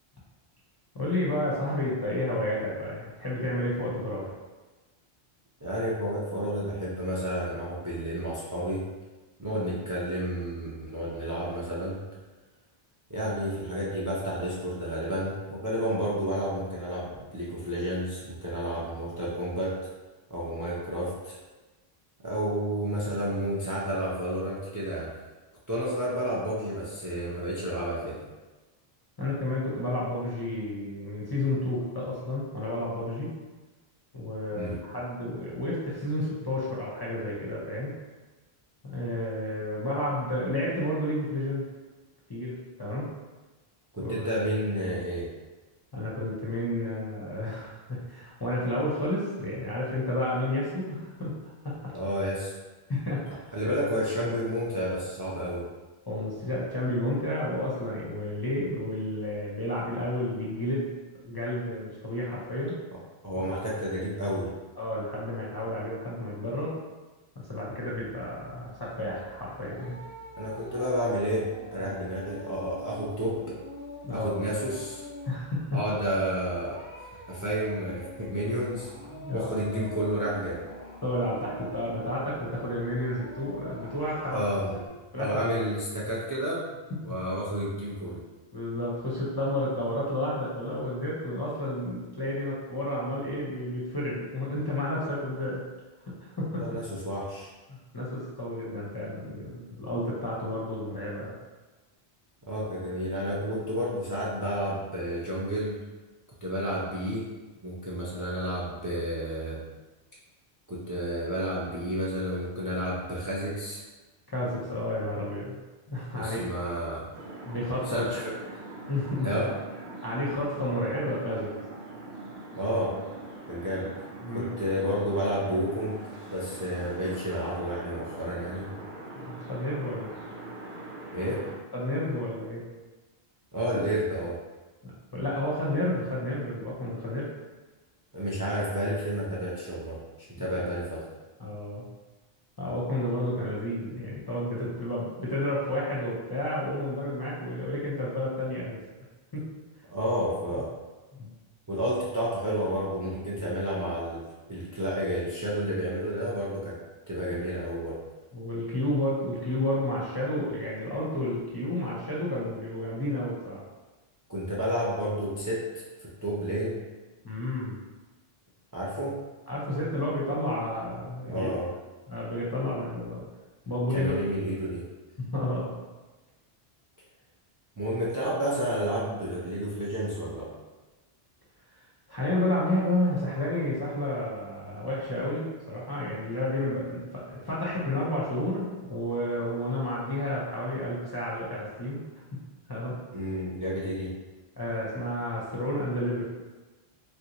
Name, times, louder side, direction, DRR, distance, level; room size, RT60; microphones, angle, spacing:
voice 1, 0.9-4.3 29.2-33.3 34.1-37.9 38.8-41.6 42.3-43.1 44.0-44.3 45.9-51.3 51.6-51.7 52.9-53.7 56.1-60.9 61.2-62.7 63.3-63.6 64.8-66.8 67.5-70.0 71.8-71.9 74.0-74.3 75.3-75.8 79.0-79.5 81.0-84.4 85.1-85.3 88.5-95.6 96.0-96.6 97.7-101.4 114.3-115.6 115.9-116.4 117.4-118.2 118.9-119.3 120.0-121.5 124.2-124.5 129.2-130.1 131.7-132.6 134.8-137.3 140.4-140.6 141.4-141.9 142.6-148.8 149.3-149.4 151.1-151.3 158.3-163.6 167.2-167.8 169.5-171.5 172.1-173.3 173.7-174.1 175.2-175.7 182.1-192.0 192.7-192.9 194.6-196.3, left 1 dB, 30° left, -6 dB, 0.5 m, -31 dB
voice 2, 5.6-8.8 9.4-12.0 13.1-19.9 20.3-21.4 22.2-25.1 25.7-28.2 34.5-34.8 43.9-45.3 51.9-52.5 53.5-55.7 63.2-64.5 70.4-73.4 74.1-75.1 75.7-78.9 79.3-80.6 84.3-84.8 85.2-86.7 87.0-88.2 96.6-97.5 102.4-105.8 106.4-107.3 107.6-109.6 110.7-113.8 116.1-117.1 117.8-118.4 119.2-119.5 122.6-123.0 123.5-123.9 124.3-128.7 131.1-131.5 133.5-134.4 138.1-140.0 140.4-141.1 149.9-150.7 151.7-156.8 157.1-158.0 164.3-166.8 168.7-169.2 171.3-171.7 173.9-174.8 177.8-180.5 193.1-194.1, equal, 35° right, -6 dB, 0.3 m, -31 dB
sound 1, 67.9-84.9, left 1 dB, 5° right, 0.8 m, -44 dB
sound 2, 117.1-131.6, right 2 dB, 80° right, 0.9 m, -42 dB
3.2 x 2.6 x 2.8 m, 1.2 s
omnidirectional pair, 1.1 m